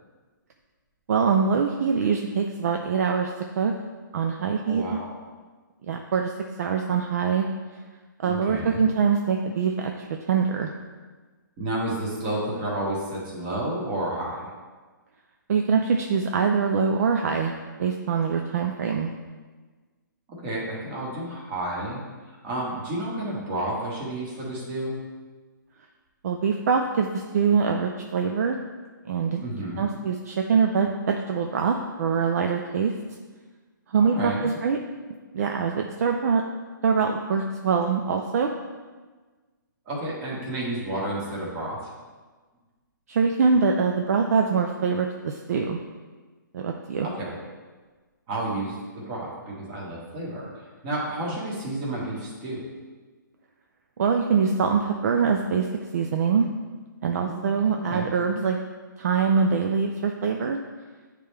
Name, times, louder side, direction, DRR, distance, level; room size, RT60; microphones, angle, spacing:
voice 1, 1.1-3.3 3.6-3.7 4.1-4.8 5.9-6.3 6.6-7.5 8.2-10.7 15.5-17.5 17.8-19.1 26.2-28.6 29.1-29.4 29.8-32.9 33.9-34.8 35.3-36.4 36.8-38.5 43.1-45.8 46.5-47.1 54.0-55.7 55.9-56.5 57.0-58.6 59.0-60.6, right 5 dB, 50° right, 3 dB, 0.4 m, -24 dB
voice 2, 4.7-5.1 8.2-8.9 11.6-14.5 20.4-25.0 29.4-29.9 34.0-34.5 39.9-41.8 47.0-47.4 48.3-52.6 57.2-58.1, right 1 dB, 25° right, -4 dB, 1.4 m, -31 dB
9.0 x 3.3 x 3.4 m, 1.4 s
hypercardioid pair, 165°, 11 cm